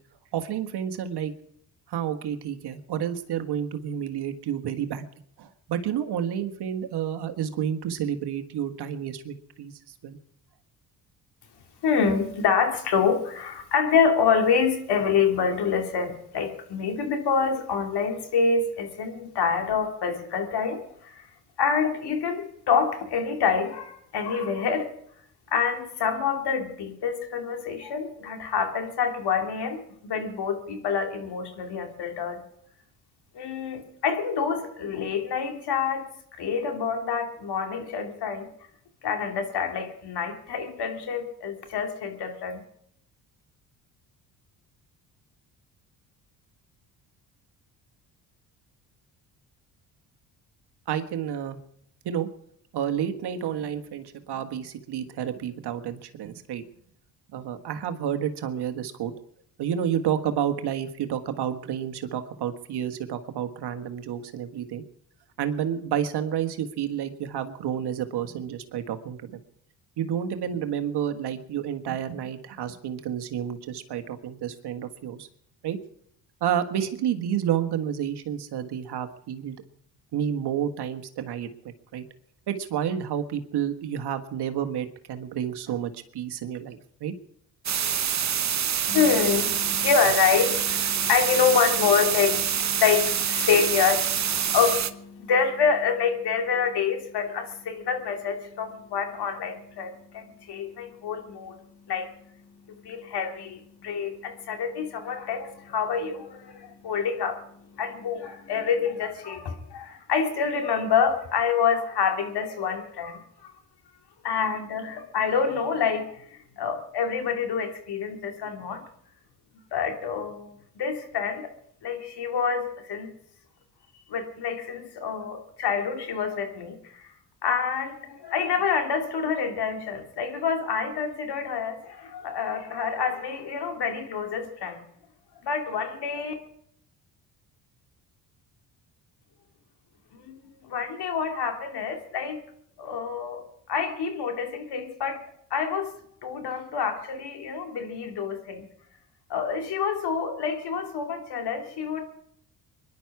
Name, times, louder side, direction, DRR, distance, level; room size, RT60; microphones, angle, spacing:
voice 1, 0.3-1.3 1.9-5.0 5.4-9.7 10.0-10.2 50.9-51.6 52.0-52.3 52.7-56.6 57.3-59.1 59.6-64.8 65.4-69.4 70.0-75.3 75.6-75.8 76.4-79.6 80.1-81.5 81.9-82.0 82.5-87.1, right 9 dB, 60° right, 8 dB, 1.6 m, -30 dB
voice 2, 11.8-21.3 21.6-24.9 25.5-32.4 33.3-38.5 39.0-42.6 88.9-113.5 114.2-118.8 119.7-121.5 121.8-123.1 124.1-127.1 127.4-134.8 135.4-136.3 140.1-142.4 142.8-143.4 143.7-145.3 145.5-145.9 146.2-148.7 149.3-152.0, left 6 dB, 60° left, 4 dB, 2.7 m, -27 dB
sound 1, 87.7-94.9, right 8 dB, 40° right, 1.1 m, -26 dB
24.0 x 11.0 x 4.8 m, 0.68 s
hypercardioid pair, 60°, 45 cm